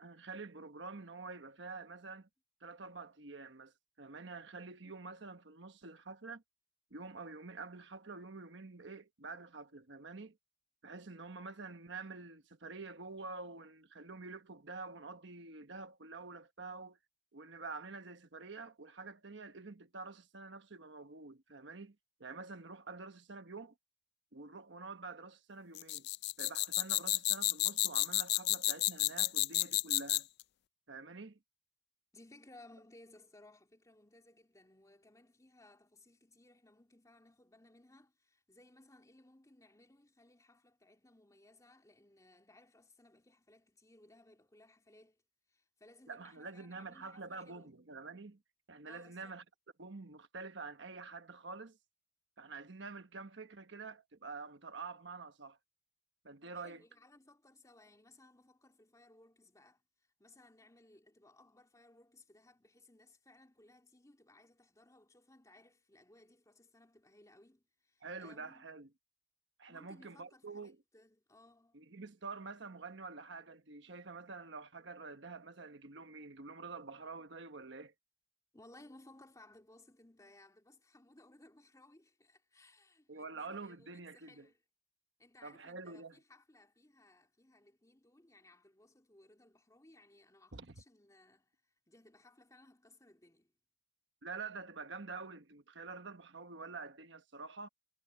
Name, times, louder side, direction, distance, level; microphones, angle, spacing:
voice 1, 0.0-2.3 2.6-6.4 6.9-10.4 10.8-17.0 17.3-23.7 24.3-26.1 26.4-30.3 30.9-31.4 46.1-48.4 48.7-49.4 49.8-51.8 52.4-55.6 56.2-56.8 68.0-68.9 69.6-70.8 71.7-77.9 83.1-84.5 85.4-86.2 90.5-90.8 94.2-97.7, right 4 dB, 65° right, 1.2 m, -47 dB
sound 1, 25.8-30.4, left 17 dB, 60° left, 0.4 m, -31 dB
voice 2, 32.1-45.2 45.5-47.7 48.9-49.4 56.4-59.8 60.2-68.7 69.7-71.8 78.5-84.6 85.2-93.5, left 2 dB, 15° left, 2.5 m, -62 dB
head